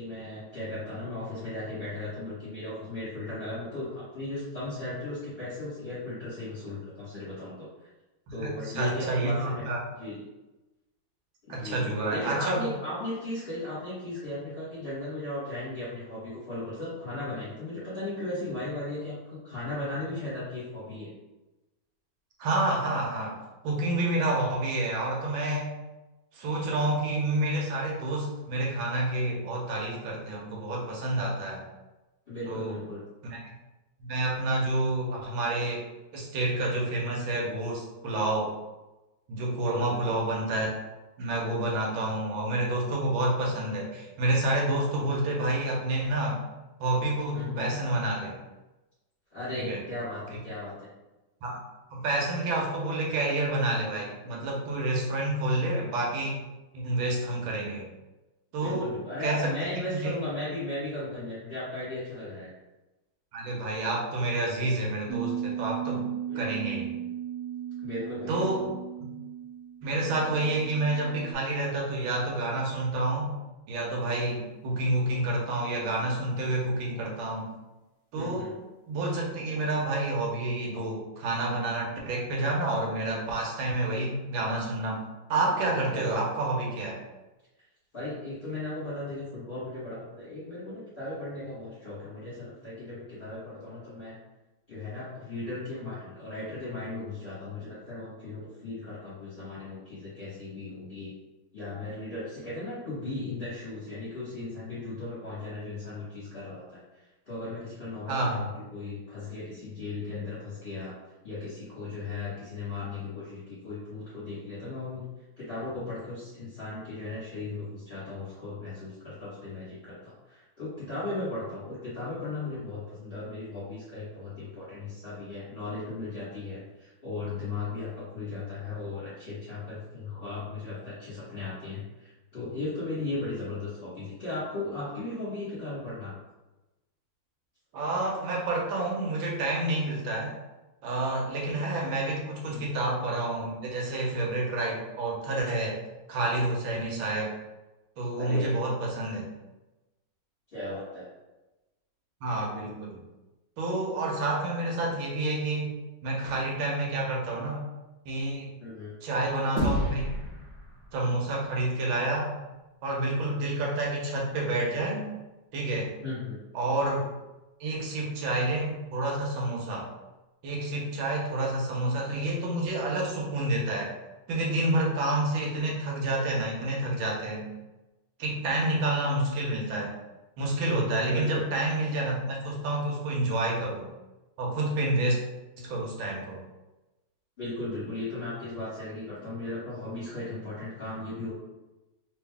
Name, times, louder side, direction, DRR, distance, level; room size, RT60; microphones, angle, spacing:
voice 1, 0.0-7.9 8.3-9.6 10.0-10.2 11.4-21.1 32.3-33.0 39.6-40.0 45.0-45.1 47.3-47.8 49.3-50.7 58.6-62.5 66.3-66.4 67.8-68.3 68.6-68.7 78.1-78.5 85.9-86.2 87.9-94.2 94.7-101.1 101.5-106.8 107.2-110.9 111.2-115.0 115.4-136.2 142.5-142.6 148.1-148.6 150.5-151.1 158.6-158.9 166.0-166.4 181.1-181.4 187.4-191.3, left 2 dB, 30° left, -12 dB, 1.4 m, -36 dB
voice 2, 8.3-9.8 11.5-12.6 22.4-23.4 23.6-25.7 26.3-31.6 32.4-32.8 33.2-33.5 34.0-35.8 36.1-38.5 39.3-40.7 41.2-46.4 46.8-48.4 49.5-49.8 51.4-51.6 51.9-56.4 56.7-57.8 58.5-58.9 59.2-60.2 63.3-66.0 66.3-66.9 68.3-68.7 69.0-69.1 69.8-73.3 73.7-77.5 78.1-78.5 78.9-85.0 85.3-87.0 108.1-108.5 137.7-140.3 140.8-145.8 146.1-147.3 148.0-149.3 152.2-153.0 153.6-155.7 156.0-157.6 158.0-158.6 159.0-160.1 160.9-162.3 162.8-165.1 165.5-165.9 166.5-167.0 167.6-169.9 170.4-173.9 174.3-177.5 178.2-179.9 180.4-183.9 184.4-185.2 185.6-186.4, right 2 dB, 70° right, -2 dB, 1.5 m, -29 dB
Bass guitar, 65.1-71.3, right 11 dB, 85° right, 1.7 m, -36 dB
sound 1, 74.7-75.1 75.8-76.4 76.9-77.3 78.2-78.5 79.4-79.8 80.6-81.0, left 2 dB, 65° left, 1.3 m, -50 dB
ss-wavedown, 159.6-162.2, equal, 35° right, 1.0 m, -32 dB
3.4 x 2.6 x 3.5 m, 1.0 s
omnidirectional pair, 2.4 m